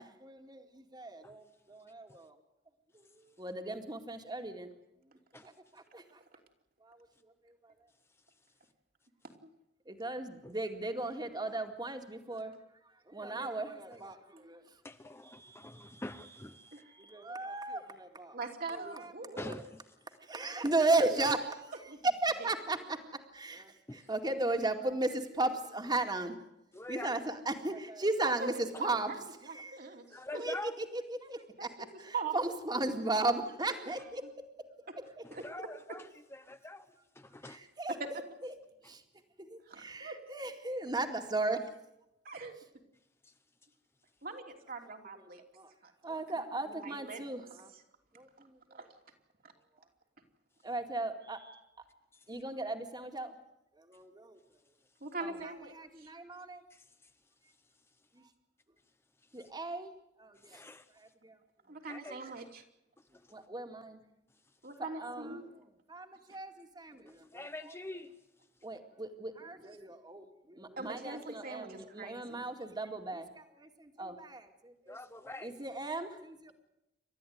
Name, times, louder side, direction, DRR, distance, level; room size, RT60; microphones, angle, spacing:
voice 1, 0.0-2.4 2.9-4.7 5.4-6.2 6.8-7.1 9.9-12.5 13.1-14.6 15.4-16.0 16.6-18.4 19.0-19.1 20.3-21.4 22.2-23.0 23.3-26.4 26.9-29.1 29.5-29.8 30.4-30.5 31.1-31.7 32.0-34.2 37.5-38.2 38.8-39.0 39.4-41.6 45.5-45.7 46.0-47.7 48.2-48.8 50.6-51.6 52.3-53.3 53.7-54.4 55.2-56.6 58.2-58.3 59.3-59.9 60.2-60.6 61.0-61.3 63.3-64.0 64.8-65.4 65.9-67.5 68.6-75.0 75.2-76.5, right 2 dB, 25° right, 6 dB, 2.1 m, -36 dB
voice 2, 14.8-16.8 18.7-19.0 19.4-19.8 21.2-21.3 22.7-22.8 23.9-24.4 26.7-27.1 28.7-28.8 30.1-30.8 35.2-37.6 38.8-38.9 43.2-43.3 52.1-52.2 56.7-57.1 59.3-59.5 60.3-60.9 61.9-62.5 63.1-63.3 67.1-68.1 74.9-75.5, left 2 dB, 15° left, 10 dB, 0.8 m, -46 dB
voice 3, 18.3-19.6 21.9-22.0 28.2-28.5 28.8-30.4 31.6-31.9 32.1-32.4 34.2-34.3 34.9-35.0 35.3-35.4 37.9-38.1 39.7-40.2 42.2-42.5 44.2-45.4 45.8-45.9 46.7-47.8 48.4-48.9 49.4-49.5 55.0-56.1 61.7-62.6 64.6-65.4 66.3-66.4 70.8-72.4, right 4 dB, 55° right, 3 dB, 3.0 m, -42 dB
29.0 x 13.0 x 9.4 m, 0.88 s
head